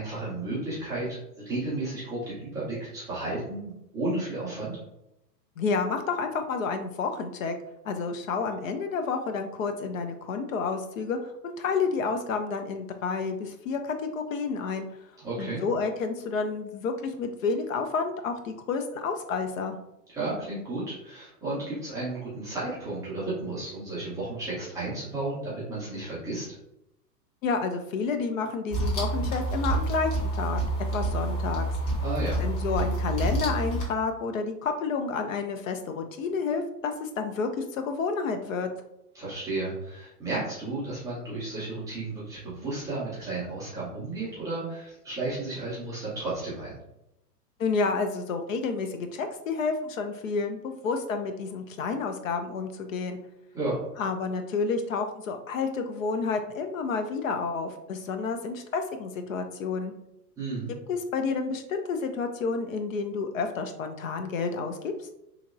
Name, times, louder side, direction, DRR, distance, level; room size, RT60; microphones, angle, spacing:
voice 1, 0.0-4.8 15.2-15.6 20.1-26.5 32.0-32.4 39.1-46.7 53.5-53.8 60.4-60.7, right 2 dB, 5° right, -10 dB, 0.4 m, -33 dB
voice 2, 5.6-7.5 7.9-14.8 15.4-19.8 27.4-30.6 30.9-31.7 32.4-38.7 47.6-53.2 54.0-59.9 60.9-65.1, left 4 dB, 55° left, 6 dB, 0.5 m, -30 dB
sound 1, 28.7-33.9, right 2 dB, 25° left, 0.9 m, -28 dB
2.9 x 2.8 x 2.4 m, 0.86 s
figure-of-eight pair, 110°, 49 cm